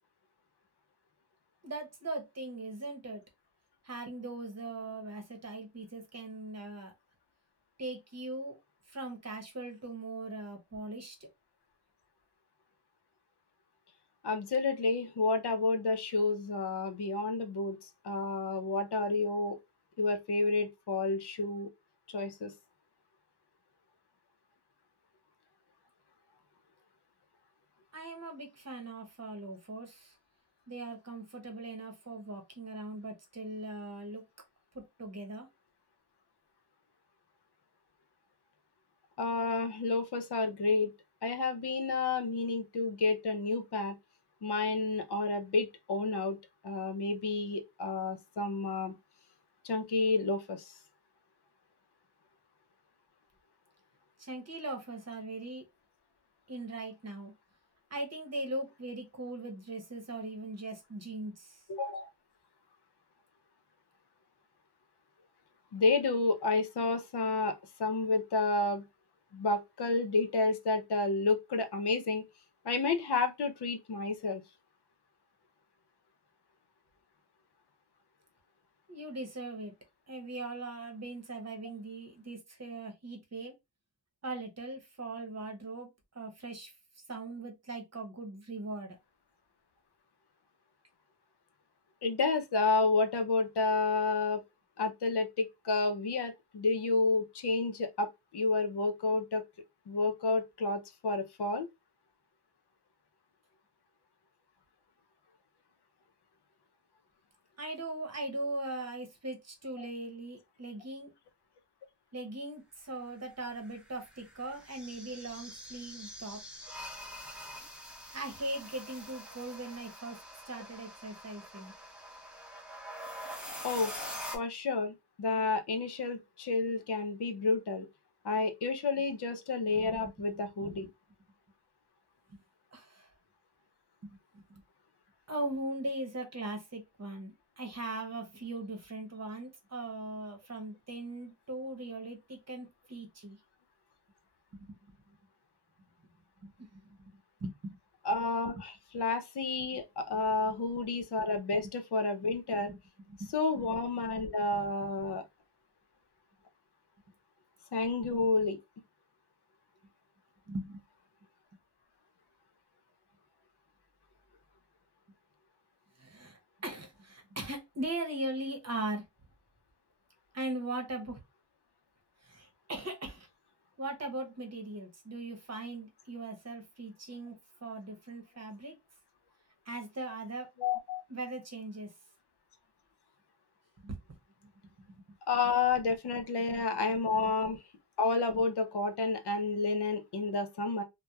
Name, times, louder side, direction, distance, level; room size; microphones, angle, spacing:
voice 1, 1.6-3.2 3.8-6.9 7.8-8.6 8.9-11.2 27.9-30.2 30.7-34.2 34.7-35.5 54.2-55.6 56.5-57.3 57.9-61.6 78.9-79.7 80.1-83.5 84.2-86.7 87.1-89.0 107.6-111.1 112.1-116.4 118.1-121.7 129.7-129.9 130.6-130.9 132.3-132.4 132.7-133.1 134.0-134.6 135.3-143.4 144.5-145.0 146.4-147.0 147.4-147.8 148.5-148.6 150.1-150.2 152.7-152.8 153.1-153.3 154.5-154.6 160.5-160.8 166.0-169.0 170.3-171.2 172.2-173.3 173.8-178.7 179.6-180.5 181.1-181.9 183.8-184.0 184.9-185.2, right 2 dB, 40° right, 0.9 m, -40 dB
voice 2, 14.2-17.8 18.0-19.6 20.0-21.7 22.1-22.5 39.2-40.9 41.2-44.0 44.4-46.4 46.6-48.9 49.6-50.7 61.7-62.1 65.7-68.8 69.3-72.2 72.6-74.4 92.0-94.4 94.8-99.4 99.9-101.7 123.6-123.9 124.3-127.9 128.2-130.9 148.0-152.7 153.3-155.2 157.7-158.6 180.6-181.0 185.3-187.6 188.0-190.8, left 3 dB, 70° left, 0.6 m, -30 dB
sound 1, 113.5-124.4, equal, 5° right, 0.7 m, -45 dB
2.8 x 2.2 x 2.2 m
wide cardioid pair, 85°, 42 cm